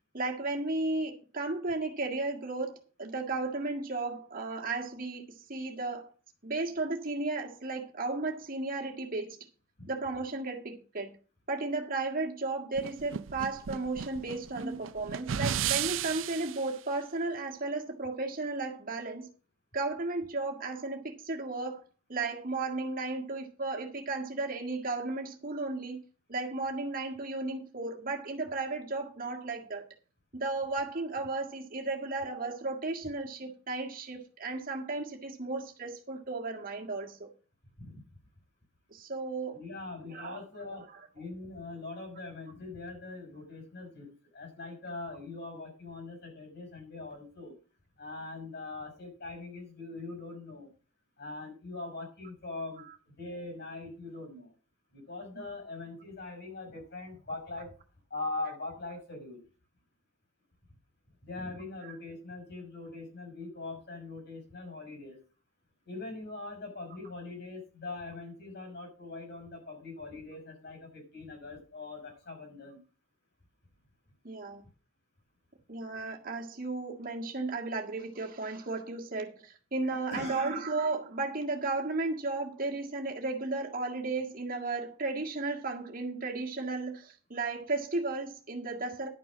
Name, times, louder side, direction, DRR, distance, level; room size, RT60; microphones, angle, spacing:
voice 1, 0.1-2.7 3.0-6.1 6.4-9.4 9.9-11.1 11.5-19.3 19.7-21.8 22.1-26.0 26.3-29.8 30.3-37.3 38.9-39.6 40.1-40.4 40.7-40.8 74.2-74.6 75.7-89.1, right 3 dB, 45° right, 1 dB, 1.8 m, -34 dB
sound 1, 12.8-16.7, right 9 dB, 70° right, 0.4 m, -34 dB
voice 2, 39.5-40.9 41.1-47.5 48.0-50.7 51.2-54.5 54.9-57.7 58.1-59.4 61.2-65.2 65.8-72.8 80.1-80.6, left 3 dB, 55° left, 4 dB, 6.0 m, -42 dB
11.5 x 6.0 x 6.2 m, 0.37 s
head